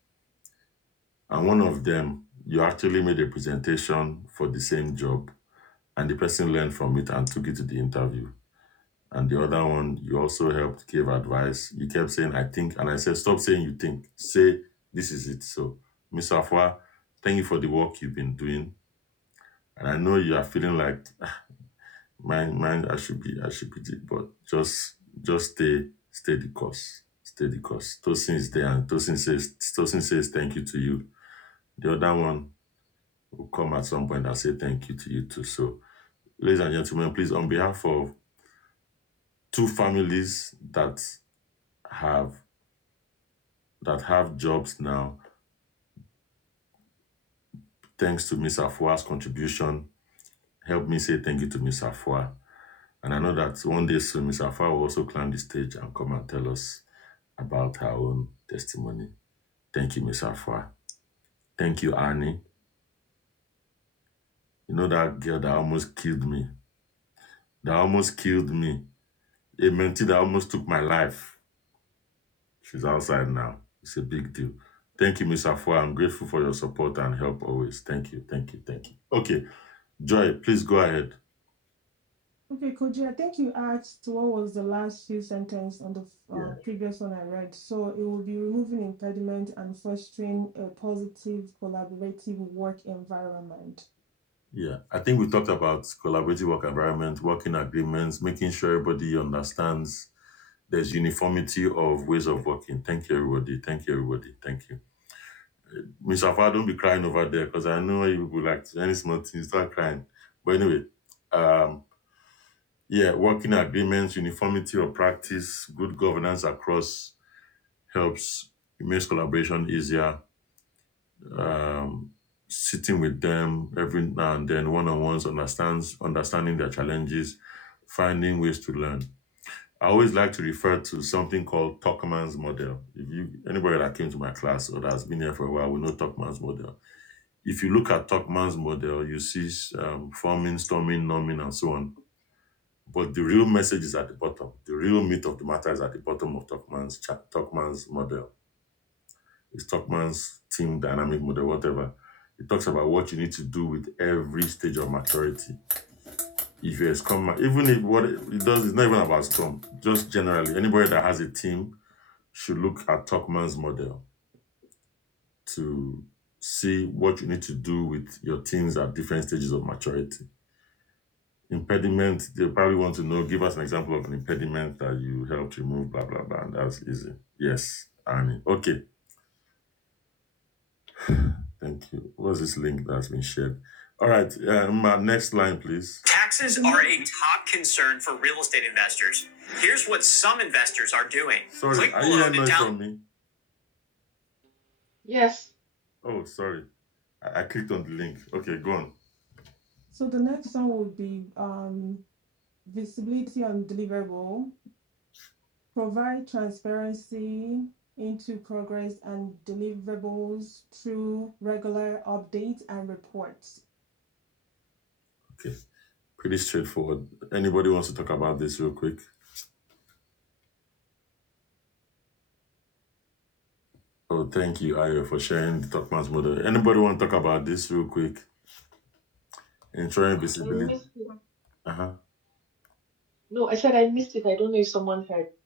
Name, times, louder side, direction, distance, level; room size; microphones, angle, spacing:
voice 1, 1.3-5.3 6.0-8.3 9.1-14.6 14.9-15.7 16.1-16.8 17.2-18.7 19.8-21.4 22.2-24.9 25.2-25.9 26.2-27.0 27.4-31.4 31.8-32.4 33.4-35.8 36.4-38.1 39.5-41.2 41.9-42.3 43.8-45.2 48.0-49.8 50.7-52.3 52.7-52.8 53.0-56.8 57.4-59.1 59.7-60.7 61.6-62.4 64.7-66.5 67.6-68.8 69.6-71.3 72.7-73.6 73.9-74.5 75.0-78.8 79.1-81.1 86.3-86.6 94.5-100.0 100.7-104.8 105.1-105.4 105.7-110.0 110.5-110.8 111.3-111.8 112.9-117.1 117.9-118.4 118.8-120.2 121.2-122.1 122.5-129.1 129.5-136.7 137.5-141.9 142.9-148.3 149.5-151.9 152.4-155.6 156.6-161.7 162.4-164.0 165.5-166.0 166.4-170.2 171.5-178.8 181.0-193.0 196.0-196.6 197.2-198.9 215.4-215.6 216.2-219.0 224.1-228.1 229.7-230.8 231.0-231.2 231.7-232.0, left 6 dB, 65° left, 0.4 m, -26 dB
voice 2, 82.5-93.7 186.4-186.8 199.9-202.0 202.7-204.5 205.8-207.7 208.0-213.6, right 4 dB, 90° right, 0.4 m, -31 dB
sound 1, 154.3-161.0, equal, 5° right, 0.7 m, -33 dB
voice 3, 195.1-195.4 230.5-231.1 233.3-235.2, right 1 dB, 40° right, 0.6 m, -24 dB
2.7 x 2.2 x 2.5 m
head